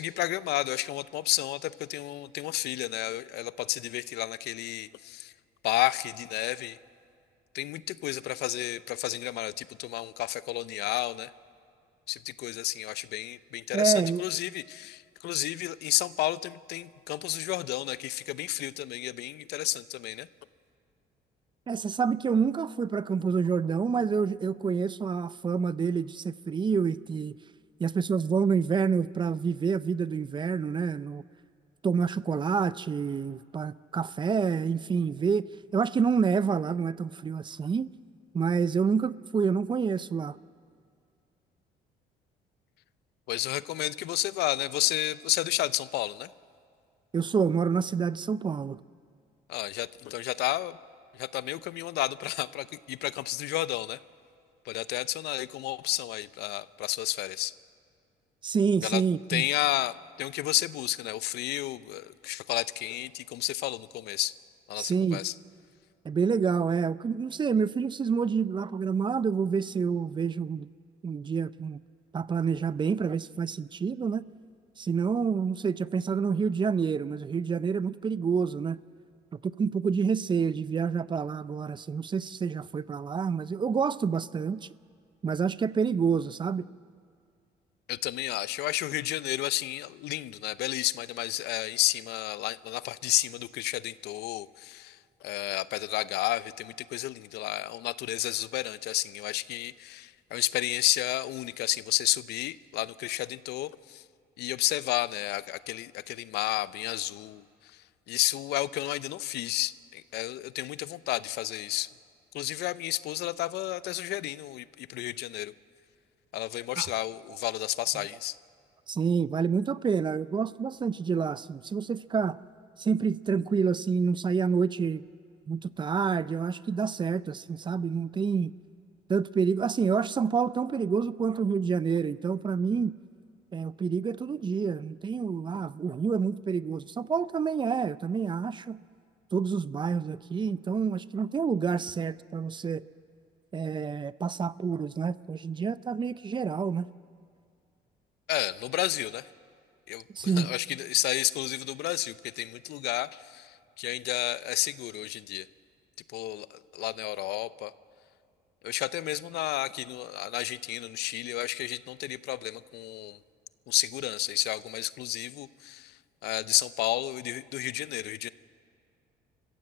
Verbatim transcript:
Ir para Gramado, eu acho que é uma ótima opção, até porque eu tenho, tenho uma filha, né? Ela pode se divertir lá naquele parque de neve. Tem muita coisa para fazer para fazer em Gramado, tipo tomar um café colonial, né? Esse tipo de coisa assim, eu acho bem, bem interessante. É, Inclusive, inclusive, em São Paulo tem, tem Campos do Jordão, né? Que fica bem frio também, e é bem interessante também, né? é, você sabe que eu nunca fui para Campos do Jordão, mas eu, eu conheço a fama dele de ser frio e que e as pessoas vão no inverno para viver a vida do inverno, né? No, tomar chocolate, pa- café, enfim, ver. Eu acho que não neva lá, não é tão frio assim, mas eu nunca fui, eu não conheço lá. Pois eu recomendo que você vá, né? Você, você é do estado de São Paulo, né? Eu sou, eu moro na cidade de São Paulo. Ah, já, então já tá, já tá meio caminho andado para ir para Campos do Jordão, né? Pode até adicionar aí como uma opção aí para suas férias. Sim, Ela sim. tem a, tem o que você busca, né? O frio, eh, chocolate quente, como você falou no começo, na nossa Sim, conversa. é bem legal. É, eu não sei, meu filho cismou de ir lá para Gramado, eu vou ver se eu vejo um, um dia para planejar bem, para ver se faz sentido, né? Se não, não sei, tinha pensado no Rio de Janeiro, mas o Rio de Janeiro é muito perigoso, né? Eu tô com um pouco de receio de viajar para lá agora, assim. Não sei se você já foi para lá, mas eu, eu gosto bastante, mas acho que é perigoso, sabe? Eu também acho. Eu acho o Rio de Janeiro, assim, lindo, né? Belíssimo, ainda mais é, em cima, lá lá na parte de cima do Cristo Redentor, é, a Pedra da Gávea, tem muita coisa linda lá. É uma natureza exuberante, assim. Eu acho que é uma experiência única, assim, você subir lá no Cristo Redentor e observar, né? a- Aquele, aquele mar bem azul. Isso é o que eu ainda não fiz. É, Eu tenho muita vontade de fazer isso. Inclusive, a minha esposa, ela estava até sugerindo ir, ir para o Rio de Janeiro. Ela veio mostrar o, o valor das passagens. Sim, vale muito a pena. Eu gosto bastante de lá, assim. Se você ficar sempre tranquilo, assim, não sair à noite muito tarde, eu acho que dá certo, assim, sabe? Não tem tanto perigo. Assim, eu acho São Paulo tão perigoso quanto o Rio de Janeiro. Então, para mim, é, o perigo é todo dia. Não tem o, ah, o Rio é muito perigoso. São Paulo também é, eu também acho. Todos os bairros aqui. Então, acho que não tem um lugar certo para você é, passar apuros, né? Hoje em dia tá meio que geral, né? É, no Brasil, né? Eu Sim. acho que isso aí é exclusivo do Brasil, porque tem muito lugar que ainda é seguro hoje em dia. Tipo, lá na Europa. Eu acho que até mesmo na, aqui no- na Argentina, no Chile, eu acho que a gente não teria problema com, com segurança. Isso é algo mais exclusivo, eh, de São Paulo e de- do Rio de Janeiro. O Rio de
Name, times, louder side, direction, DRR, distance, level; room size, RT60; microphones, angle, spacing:
voice 1, 0.0-5.3 5.6-6.8 7.5-11.3 12.1-20.3 43.3-46.3 49.5-50.8 51.1-54.0 54.7-57.5 58.8-59.0 59.3-64.3 64.7-65.3 87.9-104.0 104.4-107.4 108.1-111.9 112.3-115.5 116.3-118.4 148.3-149.3 149.9-155.5 156.1-157.7 158.6-163.2 163.7-166.0 166.2-168.3, left 15 dB, 75° left, 16 dB, 0.6 m, -31 dB
voice 2, 13.7-14.2 21.7-27.4 27.8-31.2 31.8-35.5 35.7-37.9 38.3-40.4 47.1-48.8 58.4-59.5 64.8-65.2 66.0-70.7 71.0-71.8 72.1-74.3 74.8-78.8 79.4-84.7 85.2-86.7 116.8-116.9 118.9-122.4 122.8-125.0 125.5-128.5 129.1-133.0 133.5-138.8 139.3-142.9 143.5-146.9 150.1-150.5, right 6 dB, 30° right, 17 dB, 0.5 m, -28 dB
30.0 x 15.5 x 7.9 m, 2.2 s
cardioid pair, 110°, 17 cm